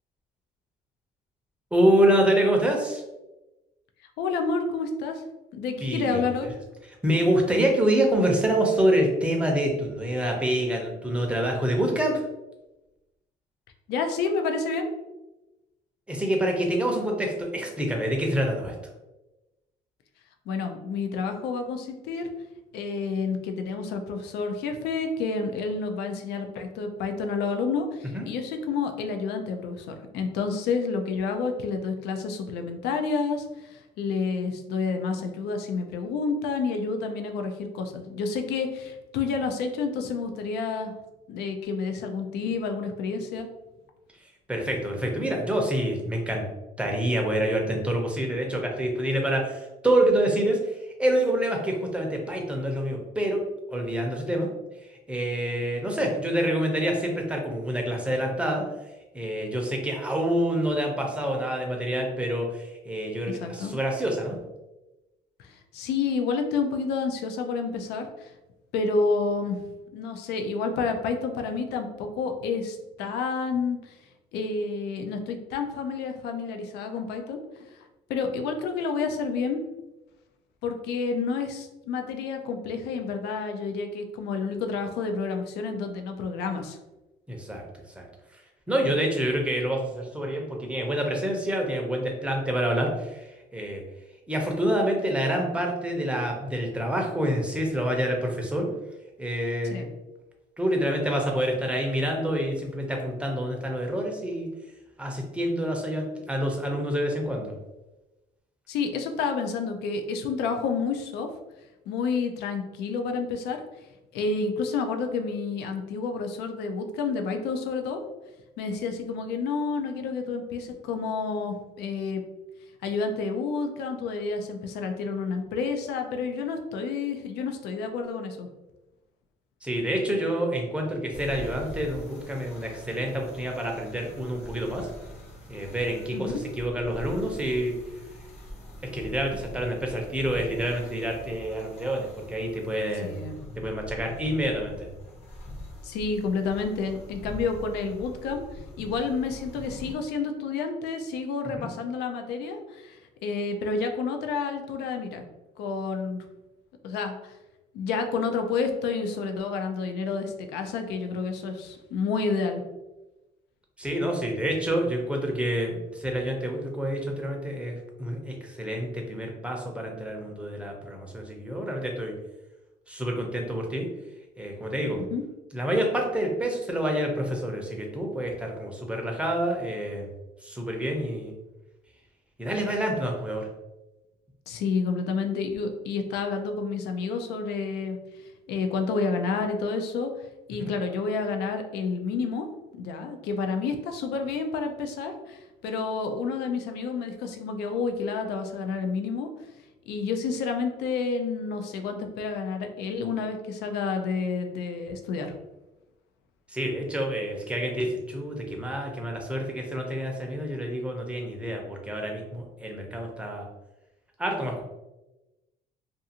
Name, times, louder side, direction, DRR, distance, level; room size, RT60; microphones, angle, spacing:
voice 1, 1.7-3.0 5.8-6.5 7.0-12.2 16.1-18.7 28.1-28.2 44.5-46.5 46.8-53.4 53.7-54.5 54.9-58.6 59.1-64.4 87.3-87.6 88.0-88.1 88.3-88.4 88.7-93.8 94.3-98.7 99.2-99.9 100.6-104.5 105.0-107.6 129.6-134.9 135.5-137.8 138.8-143.2 143.6-144.9 151.6-151.7 163.8-172.1 172.9-173.9 174.4-175.0 175.5-180.1 180.4-181.3 182.4-183.5 190.6-190.7 206.5-213.4 214.2-214.6, right 1 dB, 5° right, 1 dB, 0.6 m, -27 dB
voice 2, 4.2-5.2 5.5-6.5 13.9-14.9 20.5-22.3 22.7-40.9 41.3-43.5 63.3-63.8 65.4-68.3 68.7-69.6 69.9-73.9 74.3-77.4 77.7-77.8 78.1-79.7 80.6-86.8 99.7-99.9 108.7-111.3 111.9-113.6 114.1-118.0 118.6-122.2 122.8-128.5 136.1-136.4 143.0-143.3 145.8-155.2 155.6-156.2 156.8-157.3 157.7-162.6 175.1-175.2 184.5-192.5 192.7-199.3 199.9-205.3, left 4 dB, 80° left, 5 dB, 0.4 m, -29 dB
sound 1, 131.1-149.9, left 1 dB, 40° left, 0.7 m, -43 dB
2.5 x 2.4 x 2.7 m, 1.0 s
cardioid pair, 110°, 17 cm